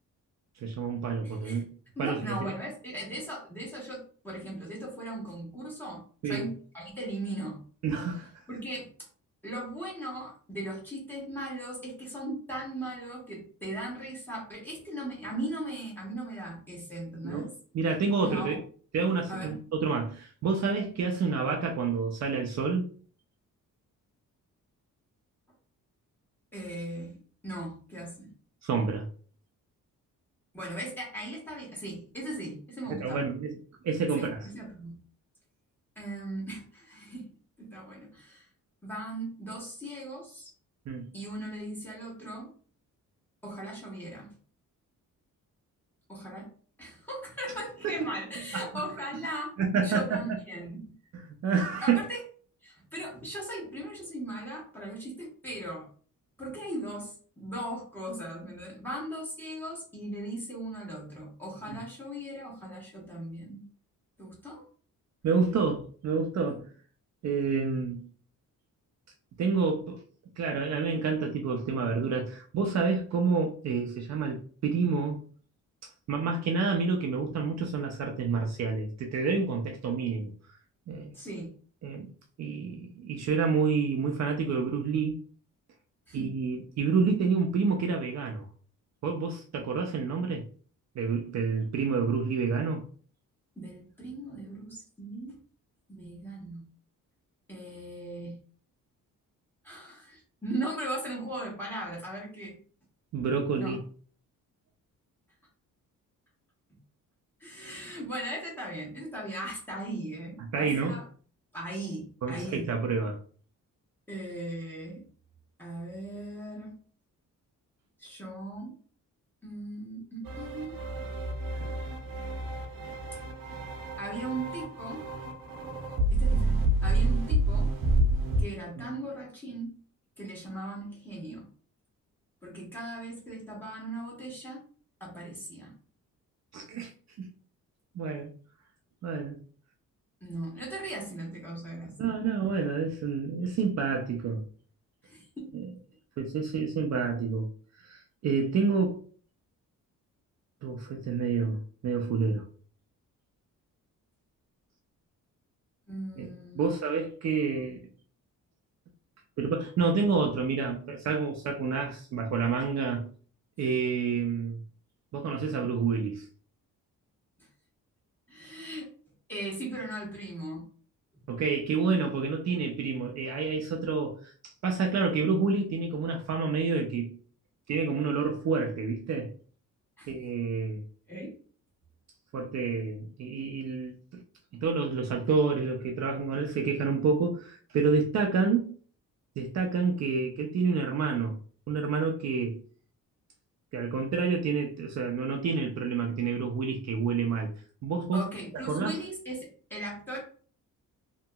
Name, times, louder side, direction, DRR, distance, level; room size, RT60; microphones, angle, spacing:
voice 1, 0.6-1.7 2.0-2.5 6.2-6.5 7.8-8.3 17.2-17.4 17.7-18.6 18.9-22.9 28.6-29.1 32.9-33.5 33.8-34.5 40.9-41.1 47.8-48.1 48.5-48.6 49.6-50.4 51.4-52.0 61.7-61.8 65.2-66.7 67.2-68.1 69.4-70.0 70.4-75.2 76.1-80.3 80.9-81.1 81.8-82.1 82.4-85.2 86.1-88.4 89.0-90.4 91.0-92.9 103.1-103.8 110.5-110.9 112.2-113.2 121.6-121.7 128.8-128.9 136.5-136.9 137.2-137.3 137.9-138.3 139.0-139.4 142.0-144.4 145.5-145.7 146.2-147.5 147.9-149.0 150.6-152.4 156.2-157.8 159.4-163.1 163.6-164.6 165.1-166.2 171.3-177.2 177.7-179.3 180.1-180.8 182.3-184.2 184.6-188.8 189.4-191.4 191.7-192.6 193.7-197.5 197.8-198.2 198.7-199.0, right 5 dB, 55° right, 2 dB, 0.5 m, -29 dB
voice 2, 1.2-1.6 1.9-7.6 8.5-8.9 9.4-17.5 18.2-18.6 19.3-19.6 26.5-27.2 27.4-28.3 30.5-33.2 34.1-35.0 36.0-37.3 37.6-38.5 38.8-40.5 41.1-42.5 43.4-44.3 46.1-46.5 46.8-49.5 49.8-50.9 51.8-52.2 52.6-55.9 56.4-63.7 64.2-64.6 66.5-66.6 81.1-81.6 86.1-86.3 93.6-95.3 95.9-96.7 97.5-98.4 99.6-102.6 103.6-103.8 107.4-111.0 111.5-112.7 114.1-115.1 115.6-116.8 118.0-118.8 119.4-120.8 123.1-123.2 124.0-125.0 126.1-127.7 128.4-129.7 130.2-131.5 132.4-134.6 135.0-135.7 140.2-142.2 145.0-145.5 155.9-156.7 168.3-168.9 169.3-170.7 180.0-180.1 181.1-181.3 198.1-200.2, right 1 dB, 5° left, -4 dB, 1.3 m, -38 dB
cyberpunk retro, 120.2-128.4, right 1 dB, 90° right, 0.7 m, -28 dB
2.9 x 2.8 x 2.3 m, 0.43 s
cardioid pair, 130°, 34 cm